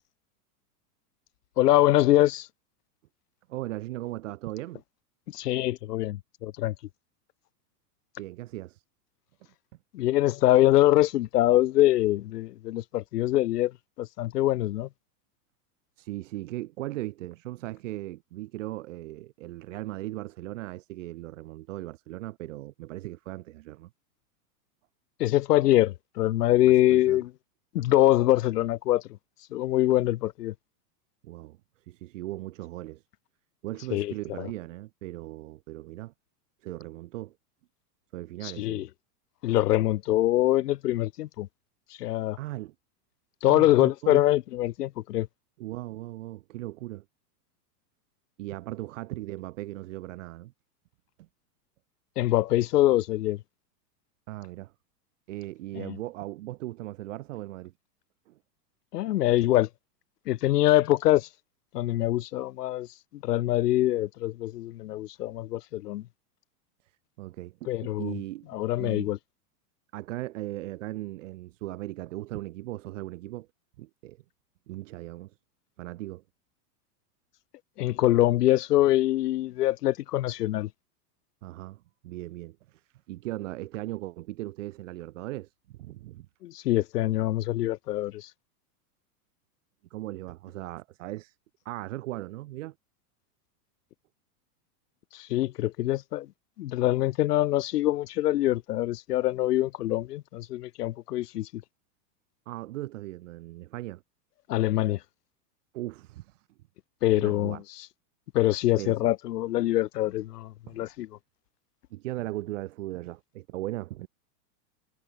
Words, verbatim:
Hola, buenos días. Hola Gino, ¿cómo estás? ¿Todo bien? Sí, todo bien, todo tranquilo. Bien, ¿qué hacías? Bien, estaba viendo los resultados de, de- de los partidos de ayer, bastante buenos, ¿no? Sí, sí, ¿qué, cuál te viste? Yo sabes que vi, creo, eh, el Real Madrid-Barcelona, ese que lo remontó el Barcelona, pero me parece que fue antes de ayer, ¿no? Ese fue ayer, Real Ah, ese fue ayer. Madrid dos, Barcelona cuatro. Estuvo muy bueno el partido. Wow, sí, sí, sí, hubo muchos goles. Igual yo pensé que Sí, lo claro. perdían, ¿eh? Pero, pero mirá, se lo remontó sobre el final encima. Sí, y lo remontó en el primer tiempo. O sea, Ah, el- todos ah, los mirá, goles fueron en el primer tiempo, creo. wow, wow, wow, qué locura. Y aparte un hat-trick de Mbappé que no sirvió para nada, ¿no? Mbappé hizo dos ayer. Ah, mirá. Eh, ¿y a Eh, vo- a vos te gusta más el Barça o el Madrid? eh, Me da igual. He tenido épocas donde me ha gustado más Real Madrid y otras veces donde me ha gustado más Barcelona, Ok. pero Y, ahora me da y igual. acá, eh, acá en, en Sudamérica, ¿te gusta algún equipo o sos de algún equipo? Eh, hincha, digamos, fanático. En Colombia soy de Atlético Nacional. Ajá, bien, bien. ¿Y qué onda? ¿Este año compiten ustedes en la Libertadores? Sí, este año vamos a Libertadores. ¿Y cómo les va? O sea, ¿sabes? Ah, ayer jugaron, ¿no? Mira. Sí, creo que ya está. Realmente no, no sigo mucho las Libertadores y ahora no vivo en Colombia, entonces me queda un poco difícil. Ah, ¿dónde estás viviendo? ¿En España? Alemania, Uf, gran pero, lugar. s- pero sí hace Pero sí. rato la Libertadores no, no la sigo. ¿Y qué onda la cultura del fútbol allá? ¿Está buena?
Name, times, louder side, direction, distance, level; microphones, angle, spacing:
voice 1, 1.6-2.5 5.3-6.7 9.9-14.9 25.2-27.3 27.7-29.1 29.5-30.5 33.9-34.5 38.4-38.9 39.4-41.5 42.0-42.4 43.4-45.3 52.2-53.4 55.7-56.0 58.9-59.7 60.3-61.3 61.7-66.1 67.6-68.2 68.5-69.2 77.8-80.7 86.4-88.3 95.1-96.3 96.6-101.5 104.5-105.0 107.0-107.9 108.3-111.1, left 15 dB, 75° left, 1.3 m, -24 dB
voice 2, 3.5-4.8 8.2-8.8 16.0-23.9 26.7-27.2 31.2-31.6 31.9-33.0 33.6-36.1 36.6-37.3 38.1-38.8 42.4-42.7 43.5-44.2 45.6-47.0 48.4-50.5 51.2-51.3 54.3-54.7 55.3-57.7 58.3-58.4 67.2-68.5 68.8-69.1 69.9-73.5 73.8-74.2 74.7-75.4 75.8-76.2 81.4-85.5 85.8-86.3 89.9-91.3 91.6-92.7 102.5-104.0 105.7-106.4 107.2-107.6 108.8-109.0 110.7-110.8 111.9-114.1, right 17 dB, 50° right, 1.3 m, -38 dB
supercardioid pair, 175°, 48 cm